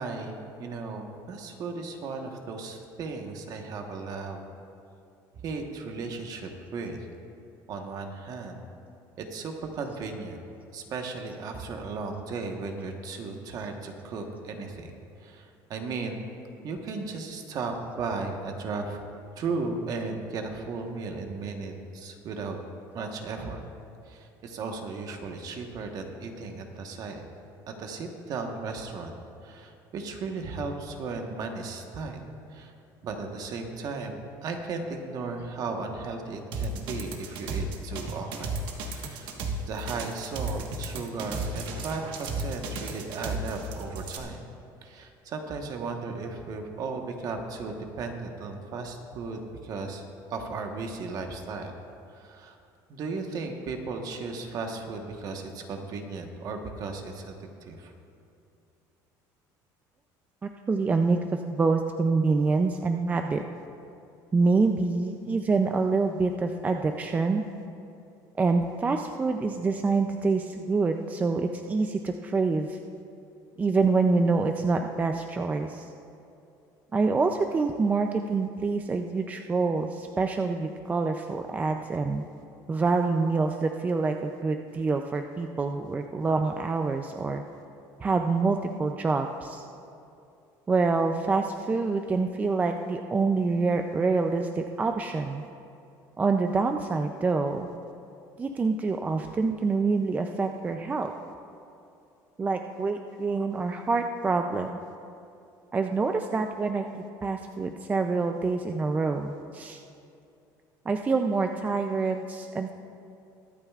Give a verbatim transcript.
Hi, you know, fast food is one of those things I have a love hate relationship with. On one hand, it's super convenient, especially after a long day when you're too tired to cook anything. I mean, you can just stop by a drive through and get a full meal in minutes without much effort. It's also usually cheaper than eating at the site at a sit-down restaurant, which really helps when money is tight. But at the same time, I can't ignore how unhealthy it can be if you eat too often. The high salt, sugar, and fat content really add up over time. Sometimes I wonder if we've all become too dependent on fast food because of our busy lifestyle. Do you think people choose fast food because it's convenient or because it's addictive? Actually, a mix of both convenience and habit. Maybe even a little bit of addiction. And fast food is designed to taste good, so it's easy to crave, even when you know it's not best choice. I also think marketing plays a huge role, especially with colorful ads and value meals that feel like a good deal for people who work long hours or have multiple jobs. Well, fast food can feel like the only rea- realistic option. On the downside, though, eating too often can really affect your health, like weight gain or heart problems. I've noticed that when I eat fast food several days in a row, I feel more tired and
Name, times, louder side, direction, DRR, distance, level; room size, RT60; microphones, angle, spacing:
voice 1, 0.0-4.4 5.4-7.0 7.7-8.6 9.2-10.4 10.7-14.9 15.2-16.2 16.6-19.0 19.4-22.6 22.9-23.6 24.1-27.2 27.7-29.1 29.4-32.2 32.5-32.7 33.0-38.5 38.8-39.3 39.7-44.4 44.8-50.0 50.3-51.7 52.1-52.6 52.9-57.3 57.6-57.9, right 4 dB, 50° right, 4 dB, 1.2 m, -35 dB
sound 1, 36.5-44.2, right 3 dB, 70° right, 1.3 m, -33 dB
voice 2, 60.4-61.2 61.5-63.4 64.3-67.4 68.4-72.8 73.6-75.9 76.9-82.2 82.7-87.4 88.0-89.6 90.7-95.4 96.2-97.7 98.4-101.1 102.4-104.8 105.7-109.8 110.9-112.7, right 4 dB, 20° right, 5 dB, 0.4 m, -26 dB
23.0 x 8.8 x 2.4 m, 2.7 s
cardioid pair, 135°, 8 cm